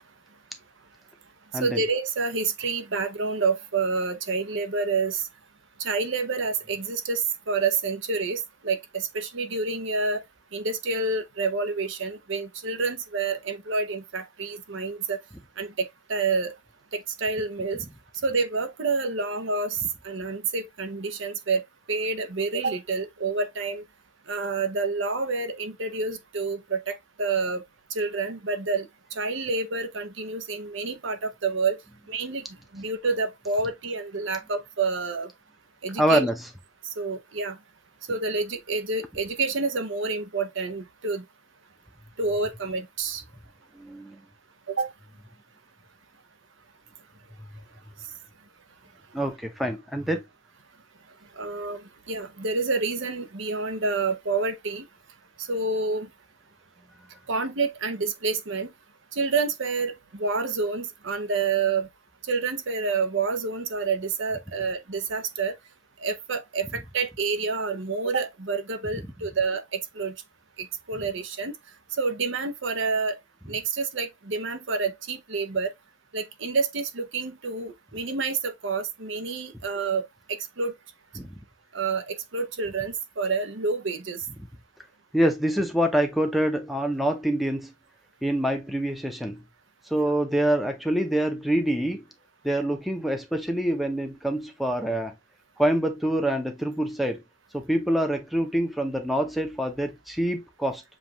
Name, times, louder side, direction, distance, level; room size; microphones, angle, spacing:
voice 1, 1.6-5.3 5.8-10.2 10.5-15.2 15.6-16.5 16.9-17.8 18.2-19.8 20.0-21.6 21.9-23.8 24.3-27.6 27.9-28.9 29.1-31.8 32.1-32.4 32.7-35.3 35.8-36.3 37.0-37.6 38.1-41.2 42.2-43.2 44.7-44.9 51.4-51.8 52.1-54.8 55.5-56.1 57.3-58.7 59.1-61.9 62.3-65.5 66.0-70.1 70.6-71.5 72.0-73.2 73.5-75.7 76.1-80.7 81.7-84.2 90.0-90.1, right 4 dB, 60° right, 0.8 m, -28 dB
voice 2, 36.0-36.4 43.7-44.2 49.1-50.2 81.2-81.3 85.1-87.7 88.2-89.4 89.9-92.0 92.4-95.1 95.6-97.2 97.5-100.8, right 1 dB, ahead, 0.7 m, -25 dB
7.3 x 2.5 x 2.9 m
head